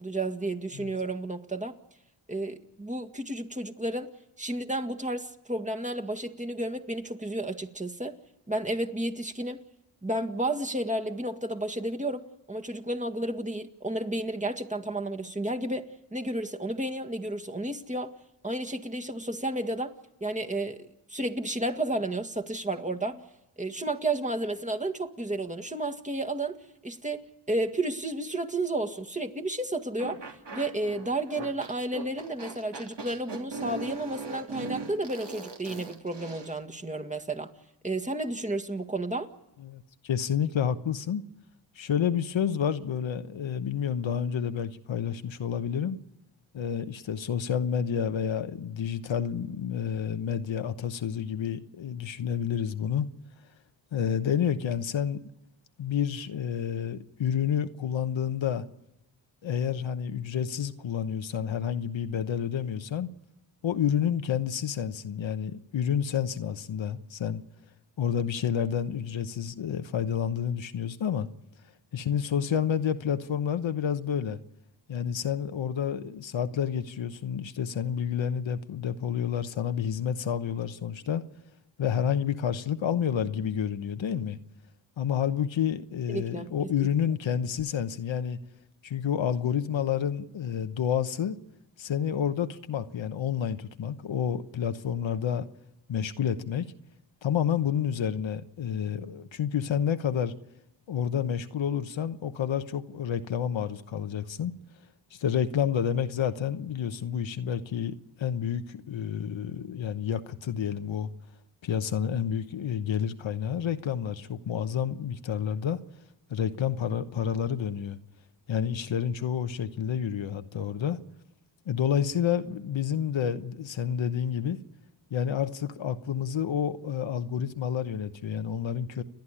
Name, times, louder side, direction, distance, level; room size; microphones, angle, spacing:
voice 1, 0.0-1.8 2.3-4.1 4.4-8.2 8.5-9.6 10.0-18.1 18.4-19.9 20.2-23.2 23.6-26.6 26.8-30.2 30.5-37.5 37.8-39.3 86.1-86.5, right 1 dB, 15° right, 1.9 m, -32 dB
sound 1, 30.0-36.6, right 4 dB, 65° right, 3.1 m, -39 dB
voice 2, 39.6-41.2 41.8-46.0 46.5-53.1 53.9-55.2 55.8-58.7 59.4-63.1 63.6-67.4 68.0-71.3 71.9-74.4 74.9-81.2 81.8-84.4 85.0-88.4 88.8-91.4 91.8-95.5 95.9-96.7 97.2-100.3 100.9-104.5 105.1-111.1 111.6-115.8 116.3-118.0 118.5-121.0 121.7-124.6 125.1-129.0, left 8 dB, 85° left, 1.1 m, -29 dB
30.0 x 10.5 x 9.9 m
cardioid pair, 60°, 45 cm